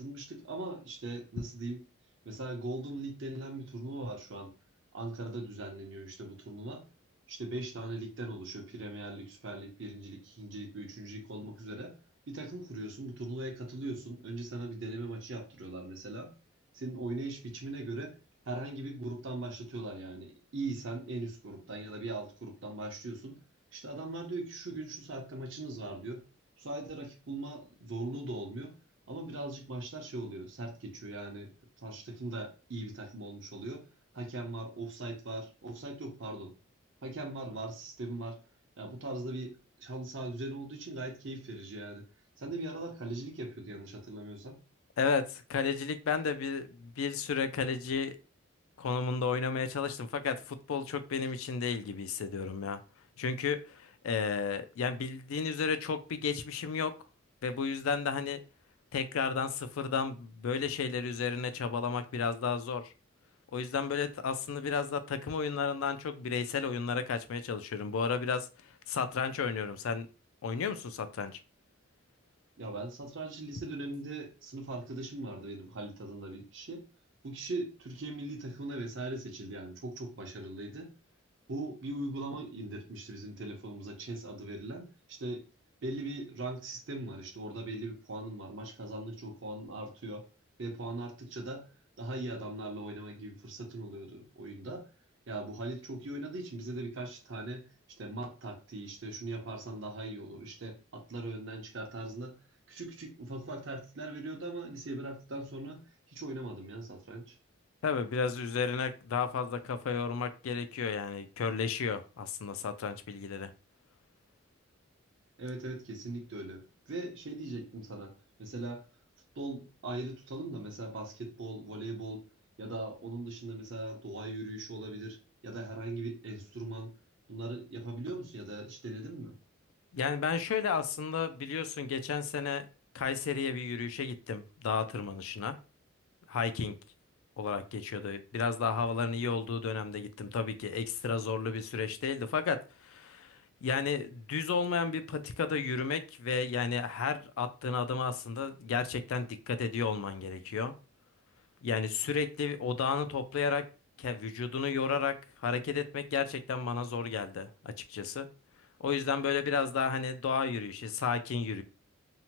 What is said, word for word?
katılmıştık ama işte nasıl diyeyim, mesela Golden League denilen bir turnuva var şu an. Ankara'da düzenleniyor işte bu turnuva. İşte beş tane ligden oluşuyor. Premier Lig, Süper Lig, birinci Lig, ikinci Lig ve üçüncü Lig olmak üzere. Bir takım kuruyorsun, bu turnuvaya katılıyorsun. Önce sana bir deneme maçı yaptırıyorlar mesela. Senin oynayış biçimine göre herhangi bir gruptan başlatıyorlar yani. İyiysen en üst gruptan ya da bir alt gruptan başlıyorsun. İşte adamlar diyor ki şu gün şu saatte maçınız var diyor. Bu saatte rakip bulma zorluğu da olmuyor. Ama birazcık maçlar şey oluyor, sert geçiyor yani. Karşı takım da iyi bir takım olmuş oluyor. Hakem var, offside var. Offside yok pardon. Hakem var, var sistemi var. Yani bu tarzda bir halı saha düzeni olduğu için gayet keyif verici yani. Sen de bir aralar kalecilik yapıyordun yanlış hatırlamıyorsam. Evet, kalecilik ben de bir bir süre kaleci konumunda oynamaya çalıştım. Fakat futbol çok benim için değil gibi hissediyorum ya. Çünkü eee, yani bildiğin üzere çok bir geçmişim yok ve bu yüzden de hani tekrardan sıfırdan böyle şeyler üzerine çabalamak biraz daha zor. O yüzden böyle t- aslında biraz daha takım oyunlarından çok bireysel oyunlara kaçmaya çalışıyorum. Bu ara biraz satranç oynuyorum. Sen oynuyor musun satranç? Ya ben satranç lise döneminde sınıf arkadaşım vardı benim, Halit adında bir kişi. Bu kişi Türkiye milli takımına vesaire seçildi yani çok çok başarılıydı. Bu bir uygulama indirtmişti bizim telefonumuza, Chess adı verilen. İşte belli bir rank sistemi var, işte orada belli bir puanın var. Maç kazandıkça o puanın artıyor ve puan arttıkça da daha iyi adamlarla oynama gibi fırsatın oluyordu oyunda. Ya bu Halit çok iyi oynadığı için bize de birkaç tane işte mat taktiği, işte şunu yaparsan daha iyi olur, işte atları önden çıkar tarzında küçük küçük ufak ufak taktikler veriyordu ama liseyi bıraktıktan sonra hiç oynamadım ya satranç. Tabii biraz üzerine daha fazla kafa yormak gerekiyor yani. Körleşiyor aslında satranç bilgileri. Evet evet, kesinlikle öyle. Ve şey diyecektim sana. Mesela futbol ayrı tutalım da mesela basketbol, voleybol ya da onun dışında mesela doğa yürüyüşü olabilir ya da herhangi bir enstrüman, bunları yapabiliyor musun ya da hiç denedin mi? Yani ben şöyle aslında biliyorsun geçen sene Kayseri'ye bir yürüyüşe gittim. Dağ tırmanışına. Hiking olarak geçiyordu. Biraz daha havaların iyi olduğu dönemde gittim. Tabii ki ekstra zorlu bir süreç değildi. Fakat yani düz olmayan bir patikada yürümek ve yani her attığın adıma aslında gerçekten dikkat ediyor olman gerekiyor. Yani sürekli odağını toplayarak, ke- vücudunu yorarak hareket etmek gerçekten bana zor geldi açıkçası. O yüzden böyle biraz daha hani doğa yürüyüşü, sakin yürü,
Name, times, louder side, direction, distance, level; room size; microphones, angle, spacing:
voice 1, 0.0-1.8 2.2-4.5 4.9-6.8 7.3-12.0 12.3-16.3 16.7-18.2 18.5-23.4 23.7-26.2 26.6-28.8 29.1-31.5 31.8-33.8 34.1-36.5 37.0-38.4 38.8-42.0 42.4-44.6 72.6-76.8 77.2-80.9 81.5-85.4 85.8-90.2 90.6-91.7 92.0-94.9 95.3-97.7 98.0-102.4 102.7-107.4 115.4-118.1 118.4-118.8 119.4-122.2 122.6-125.2 125.4-126.9 127.3-129.4, right 2 dB, 65° right, 0.7 m, -40 dB
voice 2, 45.0-48.2 48.8-52.8 53.2-56.9 57.4-58.4 58.9-62.9 63.5-68.5 68.9-70.1 70.4-71.4 107.8-113.5 129.9-132.7 132.9-135.6 136.3-136.8 137.4-142.6 142.8-150.7 151.6-153.6 154.0-155.1 155.4-158.3 158.8-161.6, left 5 dB, 85° left, 0.4 m, -32 dB
2.7 x 2.1 x 2.9 m
head